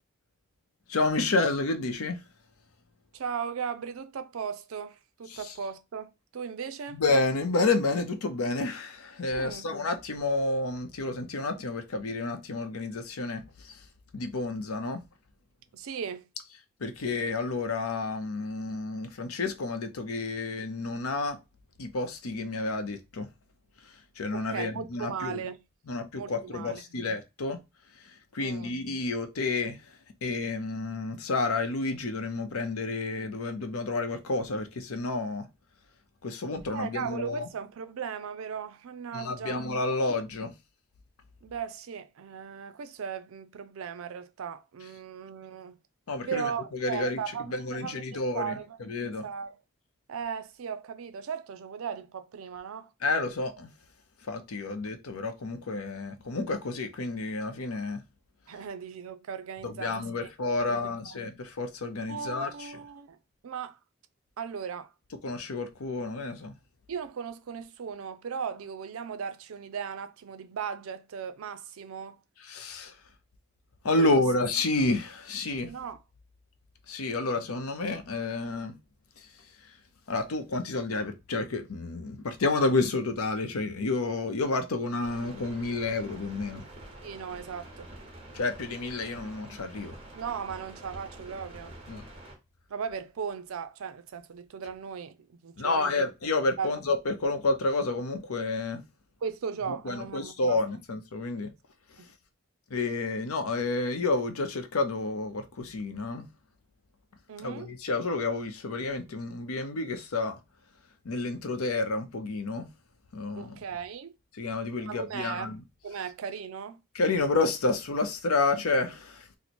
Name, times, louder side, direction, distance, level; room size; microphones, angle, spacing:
voice 1, 0.9-2.2 5.3-5.4 6.9-13.9 14.1-15.0 16.8-21.4 21.8-23.3 23.8-25.4 25.9-27.6 27.9-35.5 36.2-37.5 39.1-40.5 46.1-47.2 47.5-49.3 53.0-53.7 54.2-58.0 59.6-62.7 65.2-66.5 72.4-73.0 73.8-75.7 76.9-78.8 79.2-79.3 79.6-79.8 80.1-86.6 88.3-90.0 91.9-92.1 95.6-98.8 99.7-101.5 101.9-102.1 102.7-106.3 107.4-110.4 111.0-112.7 113.1-113.6 114.3-115.6 116.9-119.3, left 3 dB, 90° left, 0.7 m, -30 dB
voice 2, 3.1-7.0 9.3-9.7 15.7-16.3 24.3-25.6 26.2-26.8 28.4-28.8 36.7-39.6 41.4-45.8 46.3-48.8 49.2-49.6 50.1-52.9 58.5-61.1 62.1-63.2 63.4-63.8 64.4-64.9 66.9-72.2 74.0-74.2 75.6-76.0 87.0-87.9 90.1-91.7 92.7-96.1 96.6-96.7 99.2-100.6 102.0-102.1 107.3-107.7 113.3-114.1 114.8-115.6 115.8-116.8, right 7 dB, 75° right, 0.4 m, -37 dB
sound 1, 85.0-92.3, right 1 dB, 30° right, 1.0 m, -47 dB
3.0 x 2.0 x 4.1 m
head